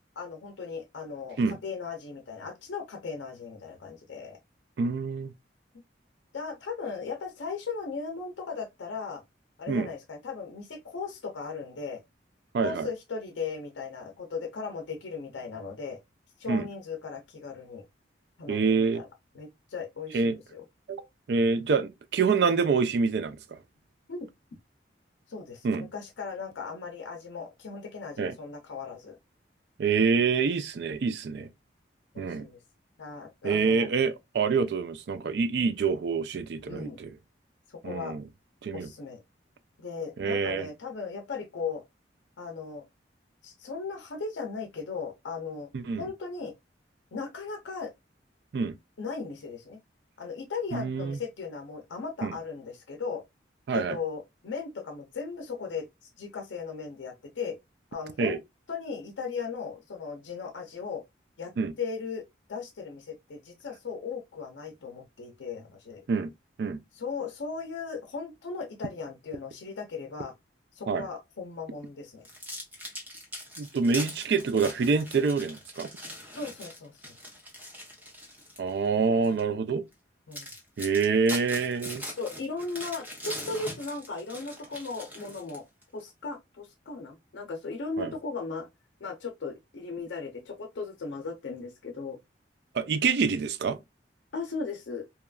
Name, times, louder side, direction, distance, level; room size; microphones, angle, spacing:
voice 1, 0.2-4.4 6.3-9.2 9.6-12.0 12.6-16.0 16.4-17.8 18.4-19.1 19.3-20.6 24.1-24.3 25.3-29.2 31.3-31.5 32.1-32.6 33.0-33.9 36.7-37.0 37.8-38.2 38.7-39.2 39.8-41.8 42.4-42.8 43.4-45.7 46.0-46.5 47.1-47.9 49.0-49.8 50.2-53.2 53.7-57.6 57.9-58.4 58.7-61.0 61.4-61.5 61.8-66.0 67.0-70.3 70.7-72.3 76.3-77.1 80.3-80.5 82.1-85.6 85.9-88.7 89.0-92.2 94.3-95.0, left 4 dB, 80° left, 0.5 m, -37 dB
voice 2, 4.8-5.3 9.7-9.9 12.5-12.9 16.5-16.6 18.5-19.0 20.1-20.4 20.9-23.6 25.6-25.9 28.2-28.3 29.8-31.5 32.2-32.5 33.4-37.1 37.8-38.2 38.6-38.9 40.2-40.7 45.7-46.0 48.5-48.7 50.7-51.2 52.2-52.3 53.7-54.0 58.2-58.4 61.6-61.7 66.1-66.3 66.6-66.8 70.9-71.1 73.6-75.9 78.6-79.8 80.8-82.0 88.0-88.1 92.7-93.8, right 5 dB, 60° right, 0.3 m, -26 dB
Opening cheese slice packet, 72.2-78.7 79.2-79.4 79.9-80.0 80.3-85.8, equal, 10° right, 0.6 m, -41 dB
2.8 x 2.3 x 2.2 m
head